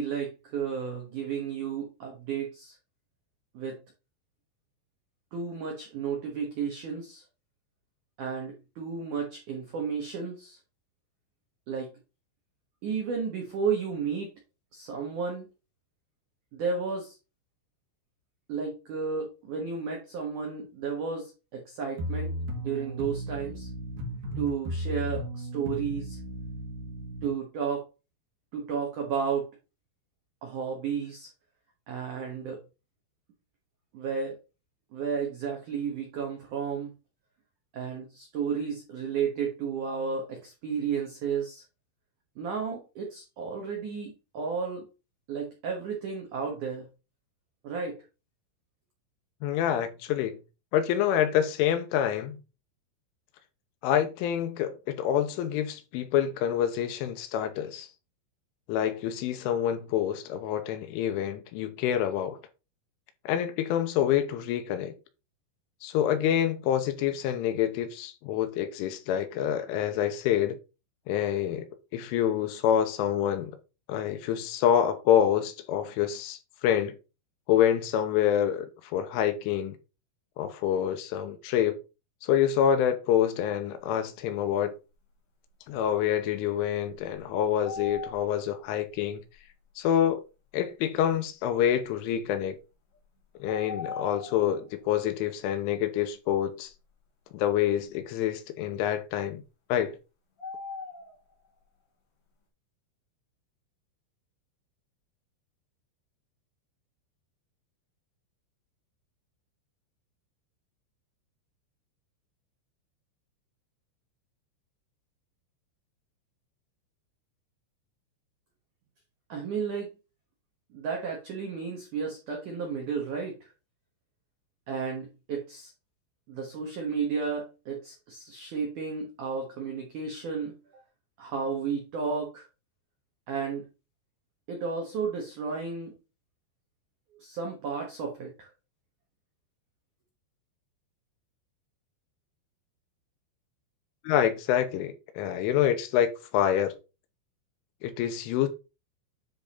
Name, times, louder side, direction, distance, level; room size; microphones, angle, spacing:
voice 1, 0.0-2.8 3.5-3.8 5.3-7.2 8.2-10.6 11.7-11.9 12.8-14.3 14.7-15.5 16.5-17.2 18.5-22.3 22.6-23.7 24.4-26.2 27.2-27.9 28.5-29.5 30.4-31.3 31.9-32.6 33.9-34.4 34.9-36.9 37.7-41.6 42.4-44.8 45.3-46.9 47.6-48.0 119.3-119.9 120.7-123.5 124.7-125.7 126.3-130.6 131.2-132.5 133.3-133.7 134.5-135.9 137.2-138.5, right 6 dB, 85° right, 1.7 m, -33 dB
sound 1, 22.0-27.3, equal, 60° right, 2.3 m, -35 dB
voice 2, 49.4-50.4 50.7-52.4 53.8-57.9 58.7-62.4 63.3-64.9 65.8-70.6 71.1-73.5 73.9-77.0 77.5-79.8 80.4-81.8 82.2-84.7 85.7-89.2 89.8-90.2 90.5-92.6 93.4-96.7 97.3-99.4 99.7-100.0 144.0-146.7 147.8-148.5, left 10 dB, 85° left, 3.2 m, -27 dB
sound 2, 85.8-85.9 86.6-88.6 89.3-89.4 91.0-91.1 93.4-94.6 100.4-101.2, left 4 dB, 40° left, 2.2 m, -39 dB
10.0 x 3.5 x 4.1 m
omnidirectional pair, 5.8 m